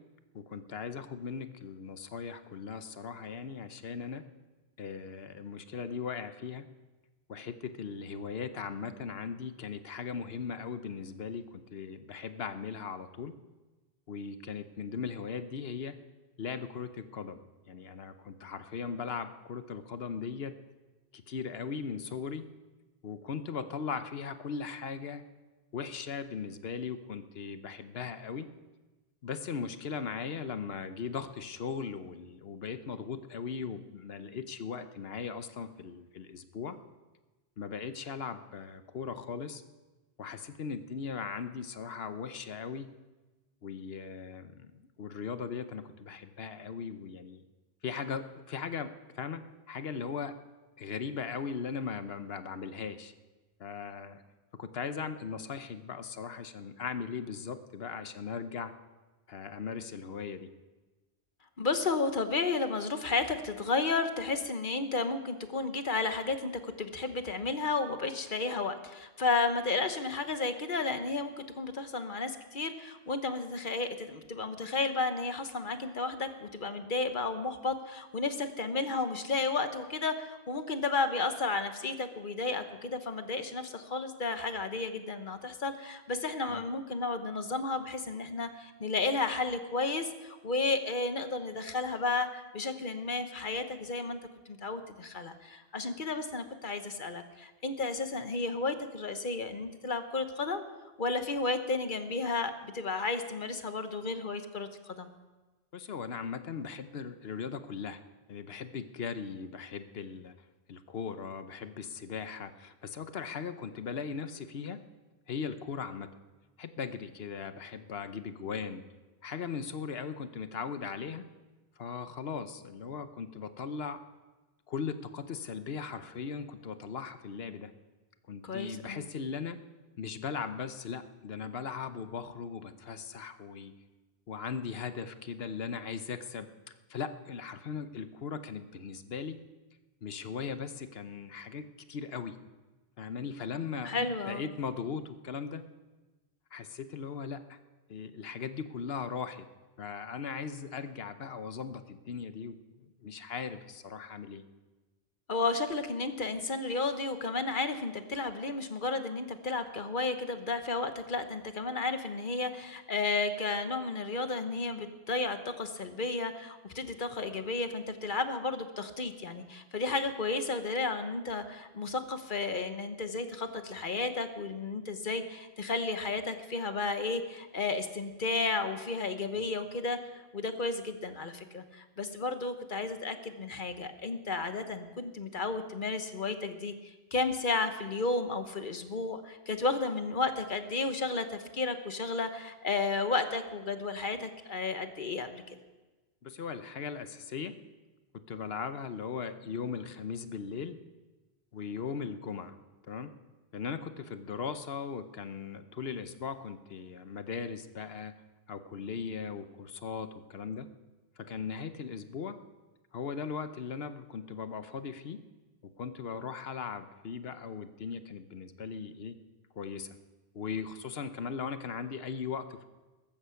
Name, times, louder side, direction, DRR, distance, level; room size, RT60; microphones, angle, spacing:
voice 1, 0.3-4.2 4.8-6.7 7.3-13.3 14.1-16.0 16.4-17.4 17.7-20.6 21.1-22.5 23.0-25.2 25.7-28.5 29.2-36.8 37.6-39.6 40.2-42.9 43.6-47.4 47.8-50.3 50.8-53.1 53.6-54.2 54.5-58.7 59.3-60.5 86.5-86.6 105.7-108.0 108.3-110.3 110.7-114.8 115.3-116.1 116.6-118.8 119.2-121.3 121.8-124.0 124.7-127.7 128.3-129.6 130.0-133.7 134.3-136.5 136.9-139.4 140.0-142.4 143.0-145.6 146.5-147.6 147.9-149.5 149.8-152.6 153.0-154.4 179.4-179.5 196.2-197.6 198.1-200.8 201.5-202.5 202.8-203.1 203.5-208.2 208.5-210.7 211.2-212.4 212.9-215.2 215.6-219.1 219.6-220.0 220.3-222.7, left 6 dB, 70° left, 10 dB, 1.0 m, -38 dB
voice 2, 61.6-94.2 94.5-100.6 101.0-105.1 128.4-129.0 143.8-144.5 155.3-180.0 180.3-195.5, left 3 dB, 50° left, 8 dB, 1.2 m, -33 dB
14.5 x 13.5 x 5.8 m, 1.2 s
omnidirectional pair, 1.1 m